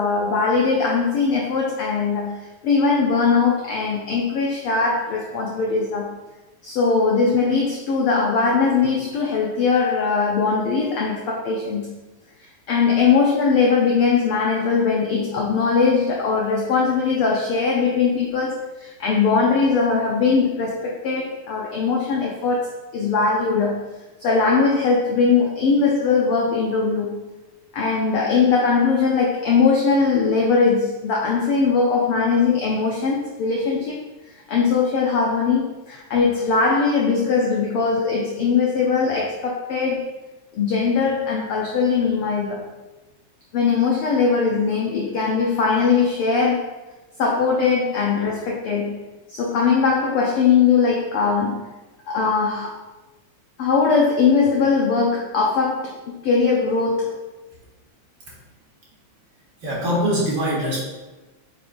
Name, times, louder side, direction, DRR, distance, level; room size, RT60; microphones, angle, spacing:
voice 1, 0.0-6.2 6.6-12.0 12.7-23.9 24.2-27.2 27.7-34.0 34.5-40.0 40.5-42.7 43.5-46.6 47.2-49.0 49.3-51.7 52.1-52.8 53.6-57.1, left 5 dB, 85° left, -1 dB, 1.2 m, -20 dB
voice 2, 59.6-60.8, equal, 50° right, -5 dB, 1.8 m, -22 dB
8.1 x 5.4 x 2.6 m, 1.1 s
omnidirectional pair, 3.4 m